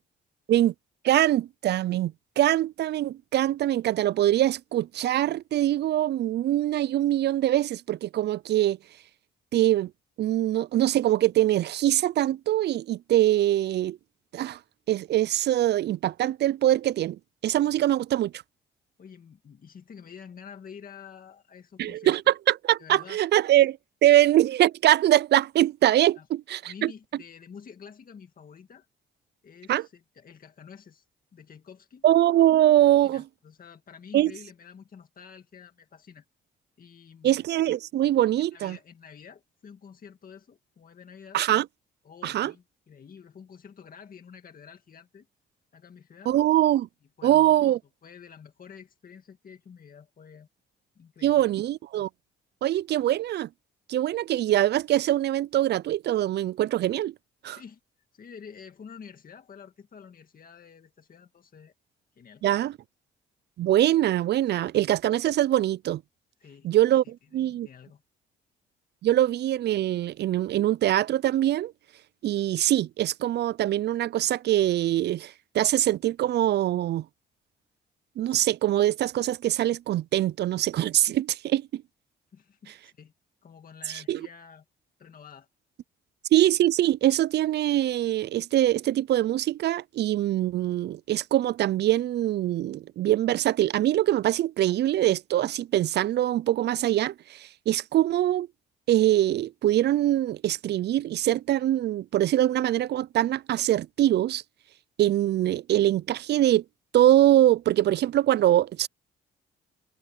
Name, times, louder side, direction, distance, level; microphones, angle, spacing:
voice 1, 1.0-8.8 9.5-9.9 10.2-14.0 14.3-14.6 14.9-18.4 21.8-26.9 29.7-29.9 32.0-33.2 34.1-34.3 37.2-38.8 41.3-41.7 42.2-42.5 46.3-46.9 47.2-47.8 51.2-52.1 52.6-53.5 53.9-57.1 57.4-57.6 62.4-62.7 63.6-66.0 66.6-67.7 69.0-71.7 72.2-77.1 78.2-81.8 84.1-84.2 86.3-98.5 98.9-104.4 105.0-106.6 106.9-108.9, right 13 dB, 60° right, 0.4 m, -23 dB
voice 2, 19.0-22.1 22.8-23.2 24.1-24.2 26.2-26.3 26.6-28.9 29.4-31.0 31.3-32.0 32.8-36.3 36.8-37.4 38.5-41.4 42.0-45.3 45.7-46.4 47.2-47.8 48.0-50.5 51.0-51.5 57.5-57.8 58.1-61.7 62.2-62.4 66.4-66.7 67.0-68.0 82.3-83.1 83.4-84.6 85.0-85.5, left 7 dB, 45° left, 2.0 m, -48 dB
cardioid pair, 90°, 20 cm